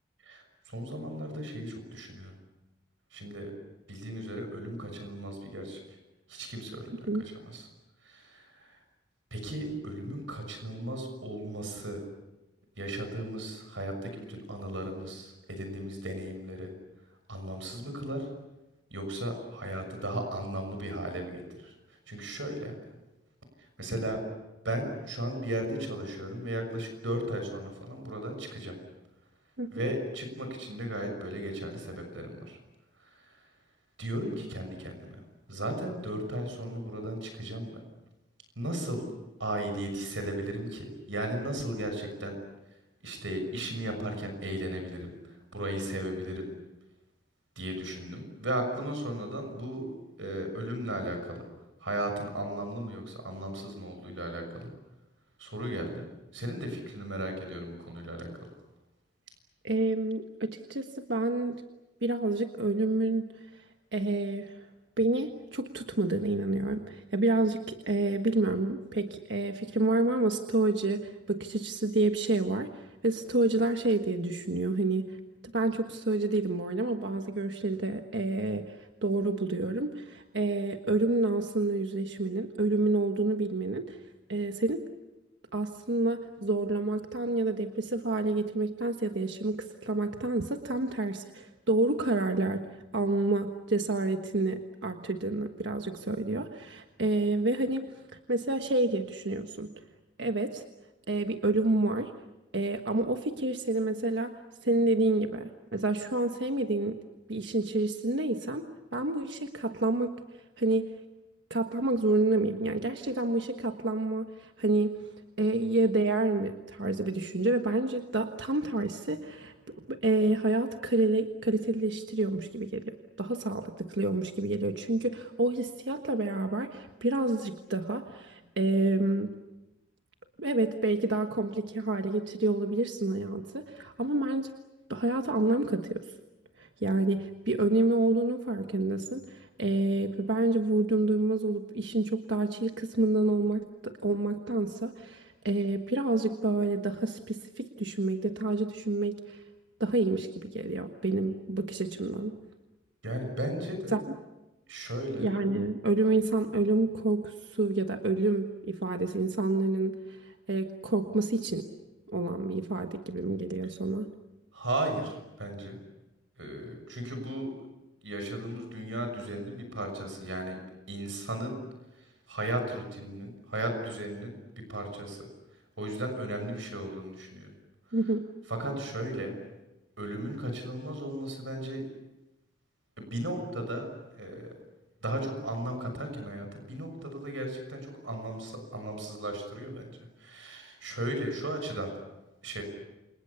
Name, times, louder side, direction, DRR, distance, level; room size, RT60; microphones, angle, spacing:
voice 1, 0.2-2.4 3.1-3.5 3.9-6.0 6.3-7.7 8.0-8.8 9.3-12.0 12.8-16.7 17.3-18.3 18.9-22.8 23.6-24.2 24.6-28.8 29.7-32.6 33.0-33.5 34.0-35.2 35.5-37.8 38.6-39.1 39.4-42.4 43.0-46.4 47.6-51.4 51.8-54.7 55.4-56.0 56.3-58.5 153.0-154.0 154.7-155.3 164.5-165.8 166.4-167.5 168.0-170.6 170.9-171.6 171.9-174.4 174.7-177.5 177.9-178.0 178.5-179.3 180.0-181.9 183.0-183.9 184.2-184.5 185.0-189.9 190.2-191.9 192.4-192.6, right 1 dB, 90° right, 6 dB, 6.5 m, -36 dB
voice 2, 59.6-61.6 62.0-63.6 63.9-64.6 65.0-75.1 75.4-84.0 84.3-84.8 85.5-92.7 92.9-98.0 98.3-99.7 100.2-100.6 101.1-102.1 102.5-104.4 104.6-107.0 107.3-108.7 108.9-110.2 110.6-110.9 111.5-115.1 115.4-129.3 130.4-134.5 134.9-136.1 136.6-149.4 149.8-152.4 153.9-154.0 155.2-161.7 162.1-164.1 177.9-178.3, right 2 dB, 70° right, 5 dB, 1.4 m, -29 dB
29.5 x 27.0 x 7.0 m, 1.0 s
head